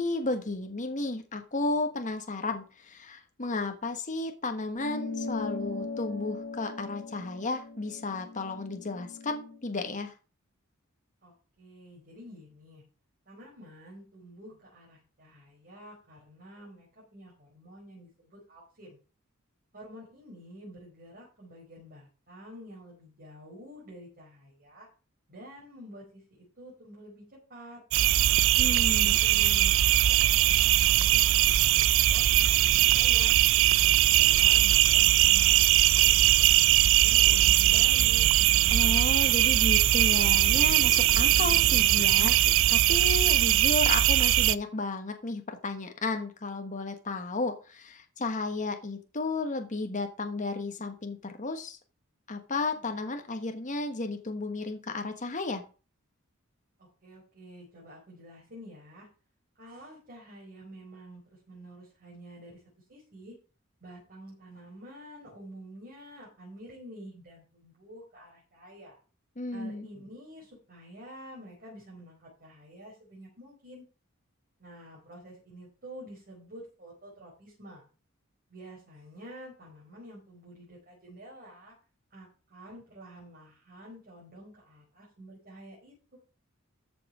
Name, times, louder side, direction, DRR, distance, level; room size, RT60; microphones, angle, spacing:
voice 1, 0.0-10.1 28.6-29.2 38.7-51.8 52.3-55.6 69.4-69.9, left 3 dB, 35° left, 6 dB, 1.3 m, -33 dB
sound 1, 4.8-9.6, left 3 dB, 90° left, 2.6 m, -39 dB
voice 2, 11.2-12.8 13.2-19.0 19.7-24.9 25.3-27.8 28.5-29.7 30.0-33.3 33.8-38.3 56.8-59.1 59.6-62.6 62.9-63.3 63.8-69.0 69.5-73.8 74.6-77.8 78.5-81.7 82.1-86.2, equal, 45° right, -4 dB, 5.0 m, -49 dB
Koh mak field night, 27.9-44.5, right 13 dB, 65° right, 0.4 m, -21 dB
13.5 x 6.0 x 4.9 m, 0.35 s
head